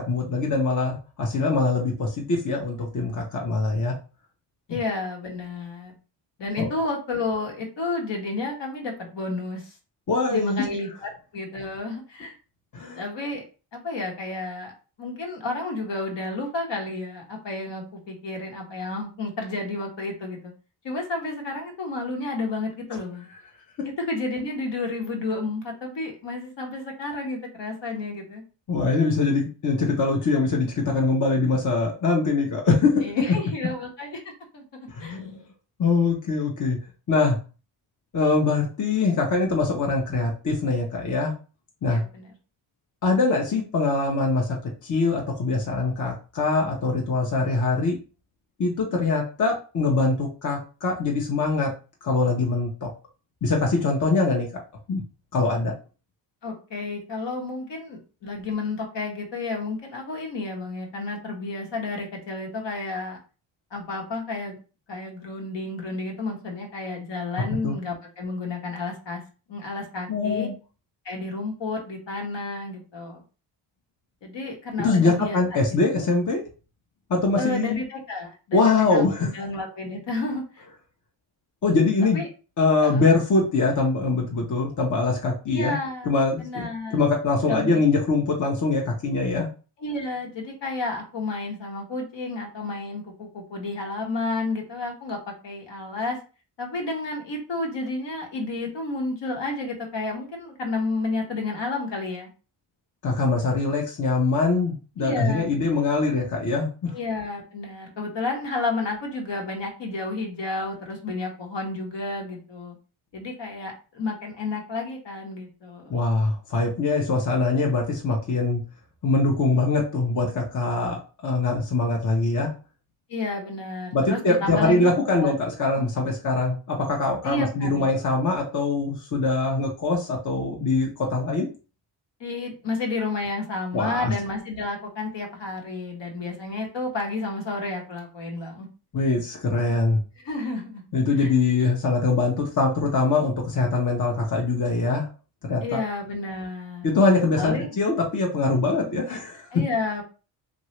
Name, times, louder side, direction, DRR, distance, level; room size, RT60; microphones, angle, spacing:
voice 1, 0.0-4.0 4.7-4.8 6.6-6.7 10.1-10.6 12.7-13.0 28.7-33.0 33.3-33.4 34.9-35.4 35.8-36.8 37.1-37.4 38.1-41.3 41.8-42.0 43.0-48.0 48.6-51.7 52.0-52.9 53.4-54.5 54.9-55.0 55.3-55.7 67.6-67.7 70.1-70.5 74.8-76.4 77.1-77.8 78.5-79.3 81.6-82.2 82.6-85.8 86.1-89.5 103.0-106.9 115.9-118.6 119.0-122.5 123.9-131.5 133.7-134.1 138.9-140.0 140.9-145.1 145.5-145.8 146.8-149.6, left 3 dB, 40° left, 0 dB, 0.9 m, -23 dB
voice 2, 4.7-5.9 6.4-9.7 10.3-12.3 13.0-13.4 13.7-14.7 15.0-20.5 20.8-23.3 23.8-28.4 33.0-34.2 34.5-35.2 41.9-42.3 56.4-63.2 63.7-64.6 64.9-69.2 69.5-70.5 71.0-73.2 74.2-75.6 76.0-76.1 77.4-78.6 78.9-80.6 82.1-82.3 82.8-83.1 85.5-86.1 86.4-87.0 87.5-87.8 88.2-88.3 89.8-95.2 95.4-96.2 96.6-102.3 105.0-105.9 106.9-112.8 113.1-116.0 123.1-125.4 125.7-125.8 127.2-127.9 132.2-138.7 140.2-140.8 141.2-141.3 145.6-146.9 147.4-147.7 148.6-148.9 149.5-150.0, left 3 dB, 60° left, 1 dB, 1.2 m, -31 dB
2.9 x 2.6 x 3.1 m, 0.34 s
cardioid pair, 65°, 47 cm